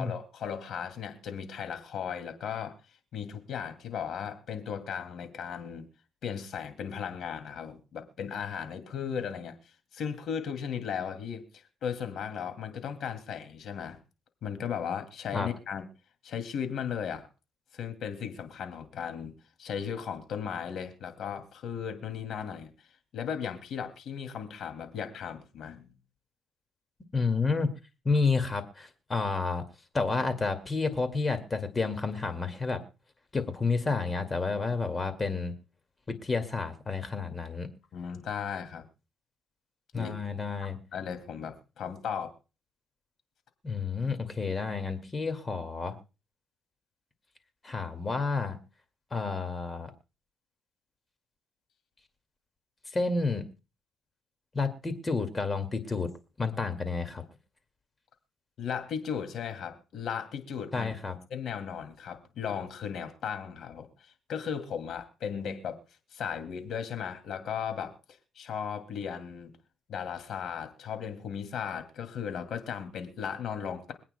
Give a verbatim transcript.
ฮอลโลฮอลโลพาสเนี่ยจะมีไทลาคอยแล้วก็มีทุกอย่างที่แบบว่าเป็นตัวกลางในการเปลี่ยนแสงเป็นพลังงานนะครับแบบเป็นอาหารในพืชอะไรเงี้ยซึ่งพืชทุกชนิดแล้วอะพี่โดยส่วนมากแล้วมันก็ต้องการแสงใช่ไหมมันก็แบบว่าใช้ครับในการใช้ชีวิตมันเลยอ่ะซึ่งเป็นสิ่งสำคัญของการใช้ชีวิตของต้นไม้เลยแล้วก็พืชนู่นนี่นั่นอะไรเงี้ยแล้วแบบอย่างพี่ล่ะพี่มีคำถามแบบอยากถามผมไหมอืมมีครับอ่าแต่ว่าอาจจะพี่เพราะว่าพี่อาจจะเตรียมคำถามมาแค่แบบเกี่ยวกับภูมิศาสตร์อย่างเงี้ยแต่ว่าว่าแบบว่าเป็นวิทยาศาสตร์อะไรขนาดนั้นอืมได้ครับได้นี่ได้ได้เลยผมแบบพร้อมตอบ อืมโอเคได้งั้นพี่ขอถามว่าเอ่อเส้นลัติจูดกับลองติจูดมันต่างกันยังไงครับละติจูดใช่ไหมครับละติจูดใช่มันครับเส้นแนวนอนครับลองคือแนวตั้งครับผมก็คือผมอ่ะเป็นเด็กแบบสายวิทย์ด้วยใช่ไหมแล้วก็แบบชอบเรียนดาราศาสตร์ชอบเรียนภูมิศาสตร์ก็คือเราก็จำเป็นละนอนลองตั้ง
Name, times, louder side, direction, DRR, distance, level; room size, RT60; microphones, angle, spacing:
voice 1, 0.0-2.7 3.1-5.9 6.2-9.6 9.9-11.4 11.8-14.0 14.4-15.8 16.2-17.3 17.7-22.7 23.1-25.9 37.9-38.9 39.9-40.2 40.9-42.3 58.6-60.9 61.3-63.9 64.3-65.8 66.1-67.9 68.4-69.5 69.9-73.9, left 7 dB, 70° left, 8 dB, 2.4 m, -36 dB
voice 2, 27.1-27.7 28.0-29.6 29.9-32.8 33.3-35.5 36.1-37.7 39.9-40.8 43.6-46.0 47.6-48.6 49.1-49.9 52.9-53.5 54.5-56.1 56.4-57.2 60.7-61.2, left 4 dB, 30° left, 8 dB, 2.1 m, -30 dB
26.0 x 8.9 x 2.2 m, 0.32 s
cardioid pair, 90°, 0 cm